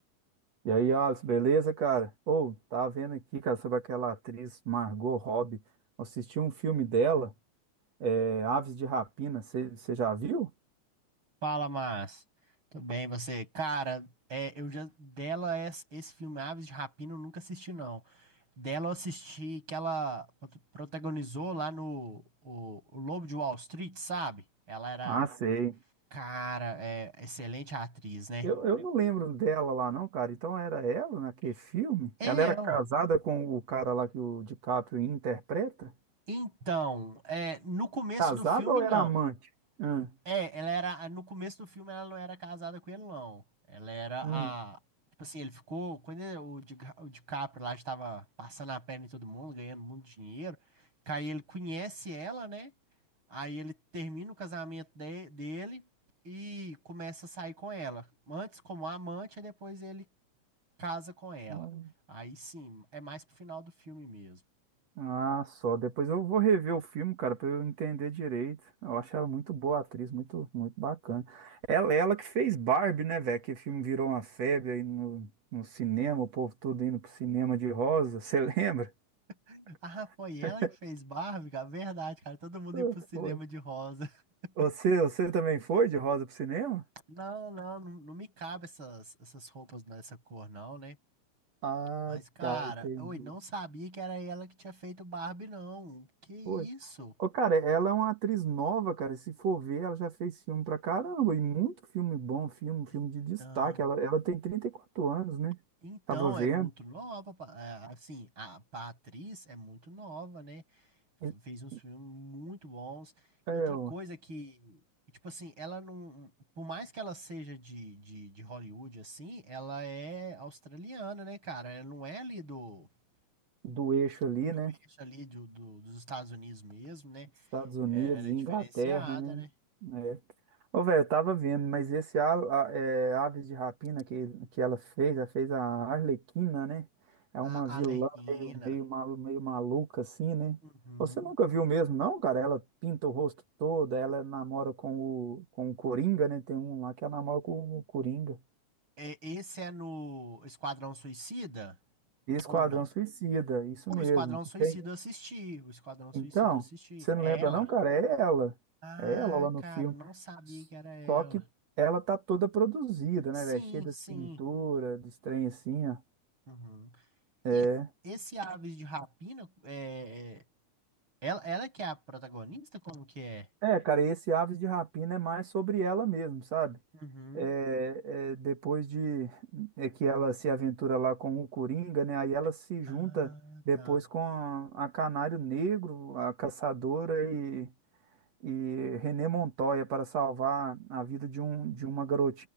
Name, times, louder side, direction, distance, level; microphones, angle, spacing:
voice 1, 0.6-5.6 6.0-7.3 8.0-10.5 25.1-25.8 28.4-35.9 38.2-39.3 39.8-40.1 44.2-44.5 61.5-61.9 65.0-78.9 80.4-80.7 82.7-83.4 84.6-86.8 91.6-93.2 96.5-96.7 97.2-105.6 106.1-106.7 111.2-111.3 113.5-113.9 123.6-124.8 127.5-129.5 129.8-130.2 130.7-136.9 137.3-140.6 141.0-143.3 143.6-148.4 152.3-154.8 156.1-156.7 157.0-158.5 159.0-160.0 160.5-160.6 161.1-161.4 161.8-166.0 167.4-167.9 173.6-176.8 177.3-183.3 183.7-187.7 188.4-192.5, right 6 dB, 60° right, 3.0 m, -31 dB
voice 2, 11.4-12.2 12.7-25.2 26.1-28.5 32.2-32.8 36.3-39.2 40.3-44.8 45.2-50.6 51.1-52.7 53.3-55.8 56.2-60.0 60.8-61.7 62.1-64.4 79.5-82.9 83.1-84.5 87.1-91.0 92.1-97.1 102.9-103.0 103.4-103.8 105.8-110.6 111.3-113.1 113.5-114.8 115.2-116.3 116.6-122.9 125.0-127.3 127.9-129.5 137.4-138.8 140.9-141.3 149.0-151.7 152.5-152.8 153.9-156.6 156.9-157.6 158.8-161.4 163.5-164.4 166.5-166.9 167.5-167.7 168.0-170.4 171.2-173.5 177.0-177.5 182.9-184.0, right 3 dB, 40° right, 8.6 m, -40 dB
omnidirectional pair, 3.4 m